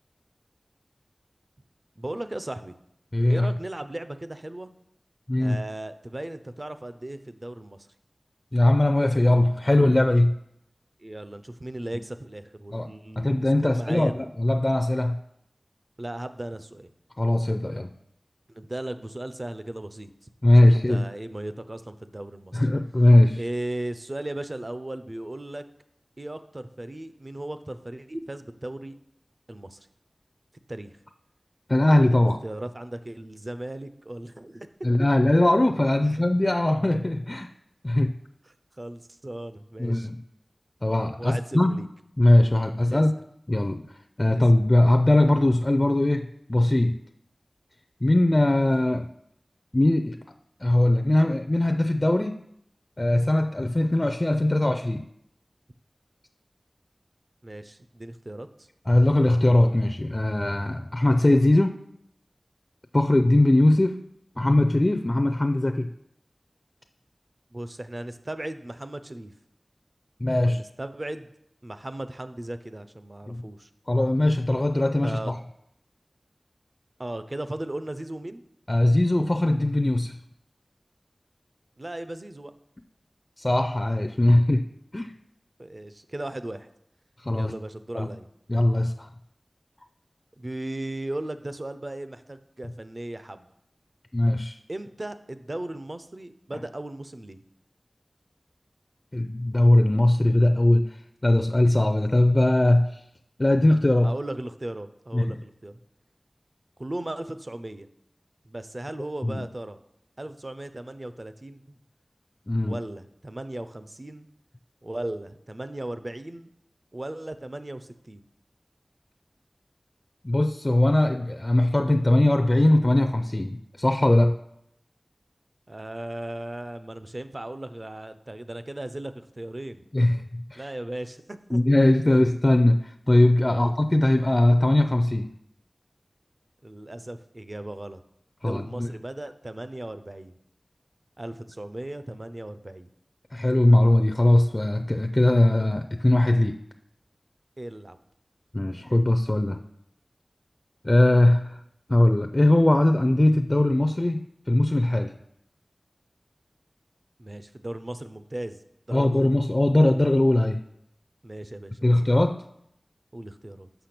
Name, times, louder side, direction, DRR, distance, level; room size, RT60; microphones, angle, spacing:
voice 1, 2.0-2.7 3.3-4.7 5.4-7.9 11.0-14.2 16.0-16.9 18.5-20.1 20.7-22.7 23.4-25.6 26.2-28.9 29.5-29.8 30.7-31.0 32.0-34.7 36.0-36.1 38.8-40.1 41.2-41.9 42.9-43.0 44.3-44.4 57.4-58.7 67.5-69.3 70.4-71.3 71.6-73.7 75.0-75.3 77.0-78.4 81.8-82.5 84.3-84.4 85.6-86.7 87.3-88.3 90.4-93.5 94.7-97.4 104.0-105.8 106.8-107.9 108.4-109.8 110.2-111.8 112.6-114.3 114.8-116.5 116.9-118.2 125.7-129.9 130.5-131.6 133.5-133.7 136.6-138.0 138.4-140.4 141.2-142.9 147.6-148.0 157.2-158.6 158.9-159.3 161.2-162.1 163.1-163.7, right 1 dB, 45° right, 10 dB, 0.5 m, -36 dB
voice 2, 3.1-3.5 5.3-5.6 8.5-10.3 12.7-12.9 13.2-15.2 17.2-17.9 20.4-21.1 22.5-23.4 31.7-32.4 34.8-37.5 37.8-38.1 39.8-40.2 40.8-41.9 42.2-43.1 43.5-43.8 44.2-46.9 48.0-49.1 49.7-50.2 50.6-52.4 53.0-55.1 58.9-61.8 62.9-64.0 64.4-65.9 70.2-70.6 73.3-73.4 73.9-75.4 78.7-80.2 83.4-84.6 84.9-85.1 87.2-87.5 87.9-88.1 88.5-89.1 94.1-94.6 99.1-103.0 103.4-104.1 105.1-105.4 109.2-109.4 112.5-112.8 120.2-124.4 129.9-130.6 131.5-135.3 138.4-138.9 143.3-146.6 148.5-149.6 150.8-151.6 151.9-155.1 158.9-160.6 161.8-162.4, left 1 dB, 35° left, 7 dB, 0.4 m, -20 dB
6.8 x 5.7 x 5.9 m, 0.76 s
wide cardioid pair, 60°, 0 cm